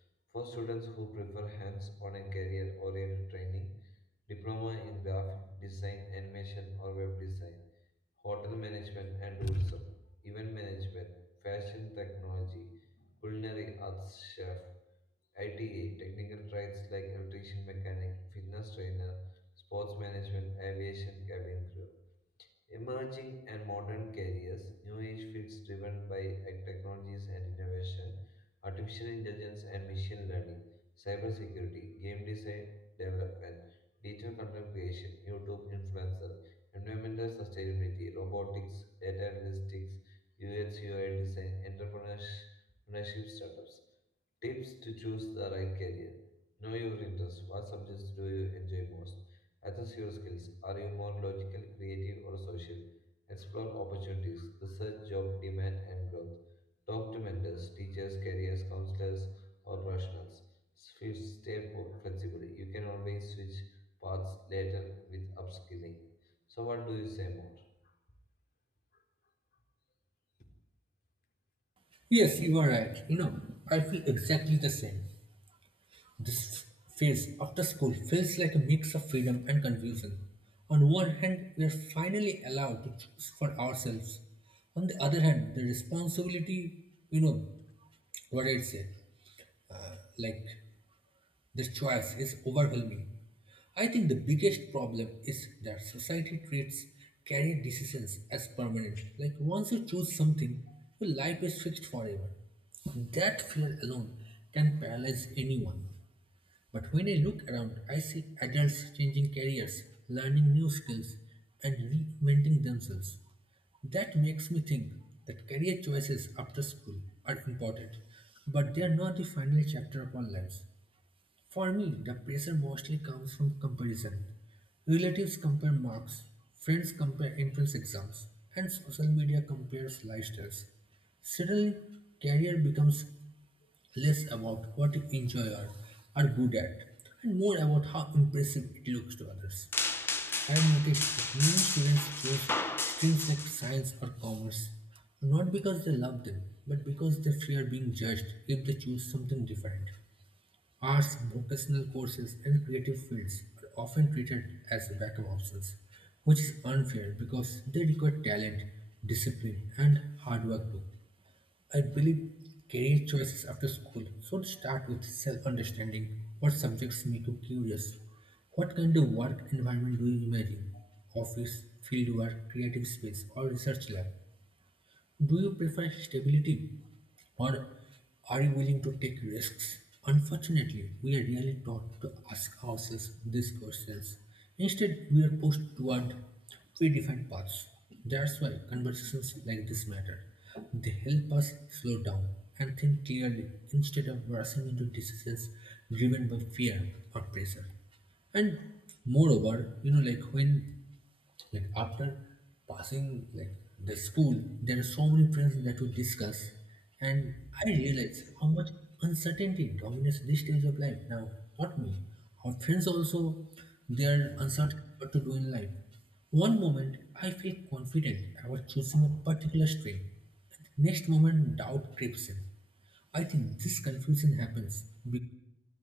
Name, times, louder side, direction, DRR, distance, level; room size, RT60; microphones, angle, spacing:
voice 1, 0.3-3.7 4.3-7.6 8.2-9.9 10.2-11.1 11.4-12.7 13.0-14.7 15.3-19.2 19.7-21.9 22.7-28.1 28.6-30.6 31.0-32.7 33.0-33.6 34.0-42.5 42.9-43.8 44.4-46.2 46.6-52.9 53.3-56.3 56.9-60.4 60.8-63.6 64.0-66.0 66.5-67.6 83.7-83.8 100.1-100.2 201.4-201.5 207.6-207.7 214.3-214.4 218.9-219.1, equal, 55° left, 2 dB, 4.0 m, -40 dB
voice 2, 72.1-75.0 75.9-76.6 76.9-80.2 80.7-84.2 84.8-86.7 87.1-87.4 88.3-88.9 89.3-89.4 89.7-90.6 91.5-93.0 93.5-100.6 101.0-102.3 102.8-105.9 106.7-109.8 110.1-111.1 111.6-113.1 113.8-114.9 115.3-120.6 121.5-124.2 124.9-126.2 126.6-128.2 128.5-130.6 131.2-131.8 132.2-133.1 133.9-136.7 137.2-139.7 140.4-144.7 145.2-150.0 150.8-158.6 159.0-160.8 161.7-162.3 162.7-166.1 166.4-168.0 168.5-170.7 171.1-174.1 175.2-176.7 177.4-177.7 178.2-186.2 186.5-192.3 192.6-197.7 198.3-198.6 199.0-200.7 201.5-202.2 202.7-203.5 203.8-206.5 207.0-208.7 209.0-212.0 212.4-214.7 215.0-215.7 216.3-220.0 220.6-222.4 223.1-225.2, right 1 dB, 30° right, 9 dB, 1.4 m, -32 dB
sound 1, 139.7-143.7, left 3 dB, 15° left, 1.3 m, -33 dB
25.5 x 14.0 x 9.1 m, 0.83 s
head